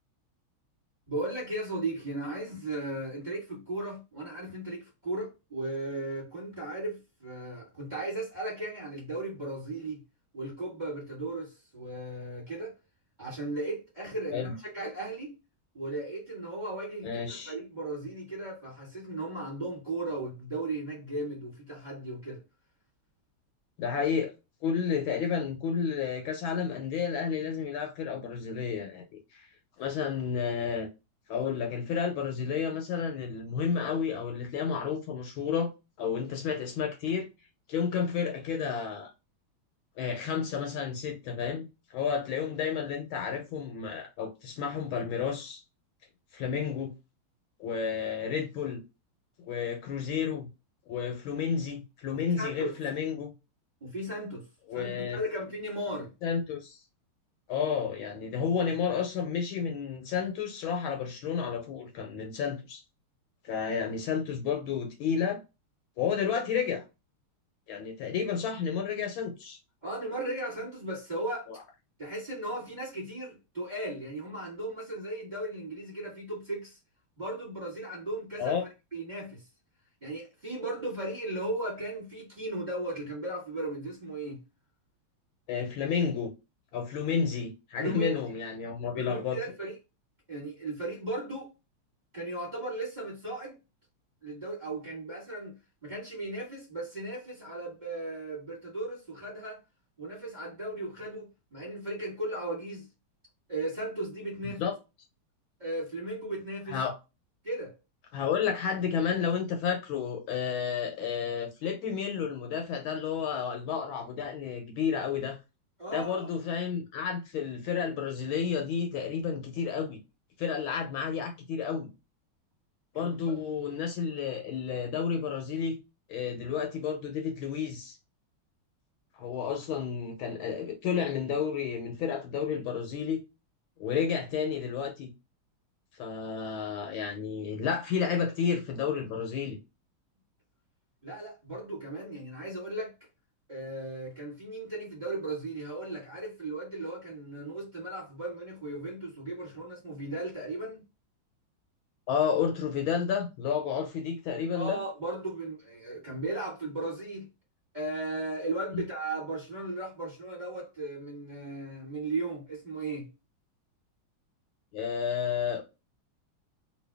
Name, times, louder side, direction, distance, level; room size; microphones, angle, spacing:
voice 1, 1.1-10.0 10.3-12.8 13.2-15.3 15.7-22.4 52.1-52.8 53.8-54.4 54.7-56.1 69.8-71.5 72.0-76.8 77.2-78.6 78.9-79.4 80.0-84.4 87.8-88.1 89.0-89.8 90.3-91.5 92.1-93.6 94.2-95.5 95.8-99.6 100.0-102.9 103.5-104.6 105.6-106.8 107.4-107.8 115.8-116.3 123.0-123.3 141.0-142.9 143.5-150.8 154.5-157.3 157.7-163.1, right 2 dB, 20° right, 1.6 m, -36 dB
voice 2, 17.0-17.5 23.8-24.3 24.6-29.0 29.3-29.5 29.8-30.9 31.3-35.7 36.0-37.3 37.7-39.1 40.0-41.7 41.9-45.6 46.3-46.9 47.6-48.8 49.4-50.5 50.9-53.3 54.7-55.2 56.2-56.8 57.5-62.8 63.4-65.4 66.0-66.8 67.7-69.6 71.5-71.6 78.4-78.7 85.5-86.3 86.7-89.4 104.6-104.7 106.7-107.0 108.1-115.4 115.9-120.0 120.4-121.9 122.9-125.8 126.1-128.0 129.2-133.2 133.8-135.1 136.0-139.6 152.1-154.8 158.7-158.8 164.7-165.7, left 7 dB, 70° left, 1.4 m, -31 dB
3.2 x 2.7 x 3.3 m
omnidirectional pair, 2.4 m